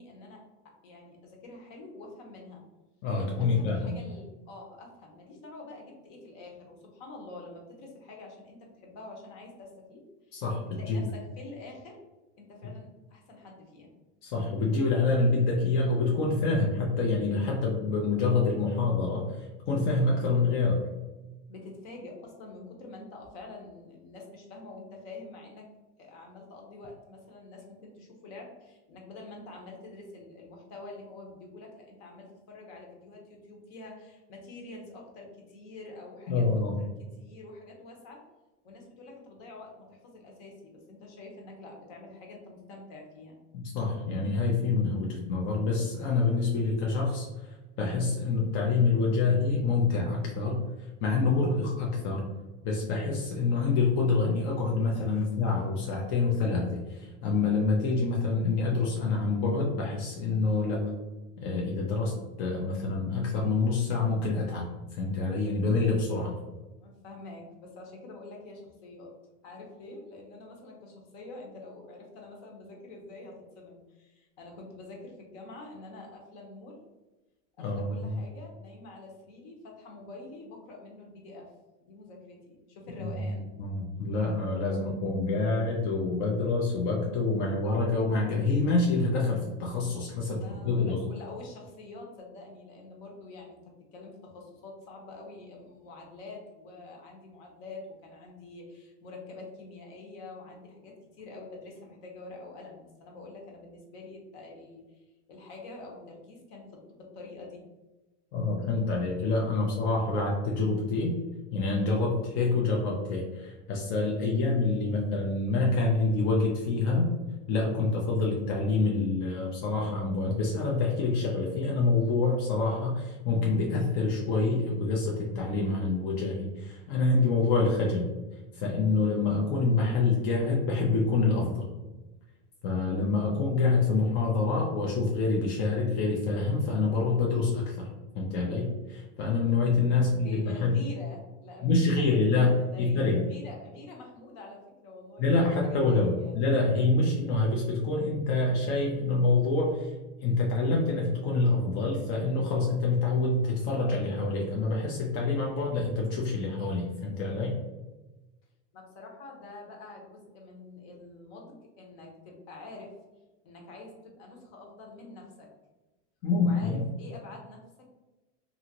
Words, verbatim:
إن أنا أ يعني أذاكرها حلو وأفهم منها، آه، لكن تكوني أفهم الحاجة فاهمة. ال آه، أفهم ما ليش دعوة بقى جِبت إيه في الآخر، وسبحان الله لمّا بتدرس الحاجة عشان أنت بتحبها وعشان عايز تستفيد، صح بتلاقي بتجيب. نفْسك في الآخر أنت فعلًا أحسن حد فيها. صح، وبتجيب العلام اللي بدك إياه وبتكون فاهم، حتى يعني حتى بمجرد المحاضرة تكون فاهم أكثر من غيرك. بتتفاجئ أصلًا من كتر ما أنت آه فعلًا الناس مش فاهمة وأنت فاهم، مع إنك عمّال تقضّي وقت مثلًا الناس ممكن تشوفه لعب، إنك بدل ما أنت عمّال تدرس ال المحتوى اللي هو مديه لك، لأ أنت عمّال تتفرّج على فيديوهات يوتيوب فيها materials أكتر كتير، أو آه حاجات آه. أكتر كتير وحاجات واسعة، والناس بتقول لك أنت بتضيّع وقت ما تحفظ الأساسي، بس أنت شايف إنك لأ بتعمل حاجة أنت مستمتع فيها. صح، يعني هاي في منها وجهة نظر، بس أنا بالنسبة لي كشخص بحس إنه التعليم الوجاهي ممتع أكثر، مع إنه مرهق أكثر. بس بحس إنه عندي القدرة إني أقعد مثلا ساعة وساعتين وثلاثة. أما لما تيجي مثلا إني أدرس أنا عن بعد، بحس إنه لا. آه، إذا درست آه، مثلا أكثر من نص ساعة ممكن أتعب، فهمت علي؟ يعني بمل بسرعة. فاهماك، بس عشان كده باقول لك هي شخصيات، عارف ليه؟ لإن أنا مثلًا كشخصية أنت لو عرفت أنا مثلًا باذاكر إزاي هتتصدم، أنا كنت باذاكر في الجامعة إن أنا قافلة النور، قافلة آه. كل حاجة، نايمة على سريري، فاتحة موبايلي، باقرأ منه البي دي إف، دي مذاكرتي، شوف الروقان. آه. لا أنا لازم أكون قاعد وبدرس وبكتب ومعي ورقة ومع ك... هي ماشي لها دخل في التخصص حسب شو ما أنا باقول لك بتدرس. ولأ والشخصيات صدّقني، لإن برضه يعني أنت بتتكلم في تخصصات صعبة أوي، معادلات وعندي معادلات وكان عندي مركبات كيميائية وعندي حاجات كتير أوي بادرسها محتاجة ورقة وقلم، بس أنا باقول لك أنا بالنسبة لي الت ال الحاجة أو التركيز كان في الط بالطريقة دي. اه فهمت عليك. لا أنا بصراحة بعد تجربتي، يعني أنا جربت هيك وجربت هيك. هسا الأيام اللي مثلا ما كان عندي وقت فيها، لا كنت أفضل التعليم ال- بصراحة عن بعد. بس أنا بدي أحكي لك شغلة، في أنا موضوع بصراحة ممكن بيأثر شوي بقصة التعليم عن الوجاهي. أنا عندي موضوع الخجل، فإنه لما أكون بمحل قاعد بحب يكون الأفضل. فلما أكون قاعد في محاضرة وأشوف غيري بيشارك غيري فاهم، فأنا بروح بدرس أكثر، فهمت علي؟ فأنا من نوعية الناس اللي أوكي، بحب. الغيرة، لأ مش مش غيرة، خجل، لا ده في فرق. غيرة غيرة محمودة على فكرة والله، لا لا، دي حاجة حتى ولو إيجابية. لا لا، هي مش إنه هاي، بس بتكون أنت شايف إنه الموضوع، أنت تعلمت إنك تكون الأفضل، فإنه خلص أنت متعود تتفرج على اللي حواليك. أما بحس التعليم عن بعد لا، أنت بتشوفش اللي حواليك، فهمت علي؟ ما بصراحة ده بقى جزء من النضج، إنك تبقى عارف إنك عايز تبقى نسخة أفضل من نفسك، ممكن. وعارف إيه أبعاد نفسك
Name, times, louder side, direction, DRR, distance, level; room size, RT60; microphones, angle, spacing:
voice 1, 0.0-2.6 3.1-10.4 10.8-12.0 12.4-13.9 21.5-25.7 26.0-36.9 37.2-38.2 38.6-43.3 55.1-55.3 66.8-69.1 69.4-76.8 77.6-81.5 81.8-83.5 90.2-107.6 139.9-142.2 142.6-146.3 158.7-162.9 163.4-165.5 166.4-167.9, left 2 dB, 50° left, 0 dB, 0.9 m, -46 dB
voice 2, 3.0-4.0 10.3-11.0 14.2-20.8 36.3-36.8 43.7-52.3 52.6-60.8 61.4-62.1 62.4-66.4 77.6-78.2 83.0-83.1 83.6-91.0 108.3-111.2 111.5-117.1 117.5-128.1 128.5-131.7 132.6-137.9 138.1-140.8 141.6-143.3 145.2-149.9 150.2-157.6 166.2-166.8, left 3 dB, 35° left, -1 dB, 0.4 m, -27 dB
2.8 x 2.5 x 2.8 m, 1.1 s
supercardioid pair, 150°, 37 cm